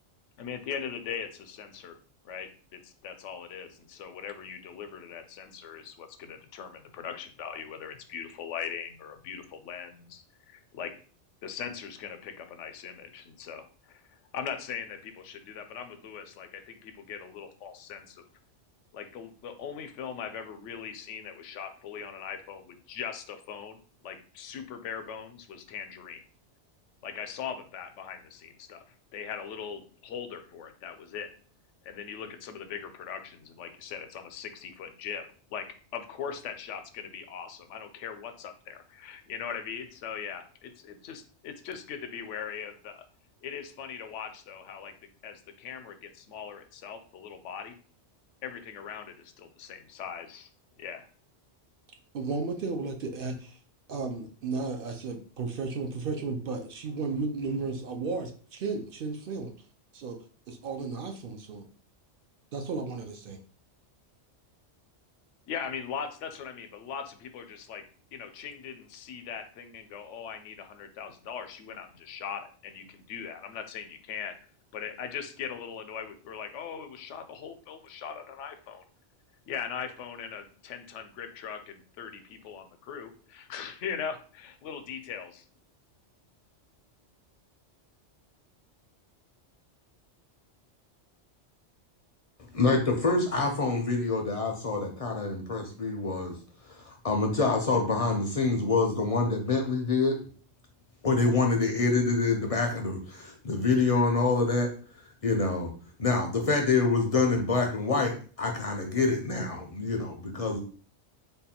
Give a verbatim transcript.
I mean, at the end of the day, it's a sensor, right? It's that's all it is. And so whatever you deliver to that sensor is what's going to determine the production value, whether it's beautiful lighting or a beautiful lens. Like, the sensor is going to pick up a nice image. And so I'm not saying that people should do that, but I'm with Lewis. Like, I think people get a little false sense of, like, the, the only film I've ever really seen that was shot fully on an iPhone with just a phone, like super bare bones, was Tangerine. Like, I saw the that behind the scenes stuff. They had a little holder for it. That was it. And then you look at some of the bigger productions, and like you said, it's on a sixty foot jib. Like, of course that shot's going to be awesome. I don't care what's up there. You know what I mean? So yeah, it's it's just it's just good to be wary of the. It is funny to watch though how, like, the, as the camera gets smaller itself, the little body, everything around it is still the same size. Yeah. One more thing I would like to add. Um, not as a professional professional, but she won numerous awards. Chin, Chin Films. So it's all in the iPhone. So that's what I wanted to say. Yeah, I mean, lots. That's what I mean. But lots of people are just like, you know, Ching didn't see that thing and go, "Oh, I need a hundred thousand dollars." She went out and just shot it, and you can do that. I'm not saying you can't, but it, I just get a little annoyed with. We're like, "Oh, it was shot. The whole film was shot on an iPhone." Yeah, an iPhone and a ten ton grip truck and thirty people on the crew. You know, little details. Like, the first iPhone video that I saw that kind of impressed me was, um, until I saw behind the scenes, was the one that Bentley did, where they wanted to edit it in the back of the, the video and all of that, you know. Now, the fact that it was done in black and white, I kind of get it now, you know, because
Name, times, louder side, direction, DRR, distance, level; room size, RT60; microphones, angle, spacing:
voice 1, 0.4-2.0 2.2-10.9 11.4-18.2 18.9-23.8 24.0-26.2 27.0-31.3 31.8-35.2 35.5-35.7 35.9-43.0 43.4-47.8 48.4-50.5 50.8-51.1 65.5-67.8 68.1-74.4 74.7-78.8 79.5-85.5, left 7 dB, 90° left, 9 dB, 0.9 m, -40 dB
voice 2, 52.1-53.6 53.9-59.5 59.9-60.2 60.5-61.7 62.5-63.4, right 4 dB, 60° right, 3 dB, 0.7 m, -34 dB
voice 3, 92.5-96.3 96.7-100.2 101.0-104.7 105.2-105.7 106.0-110.6, left 3 dB, 50° left, 2 dB, 0.4 m, -26 dB
3.5 x 2.3 x 4.2 m, 0.42 s
omnidirectional pair, 1.2 m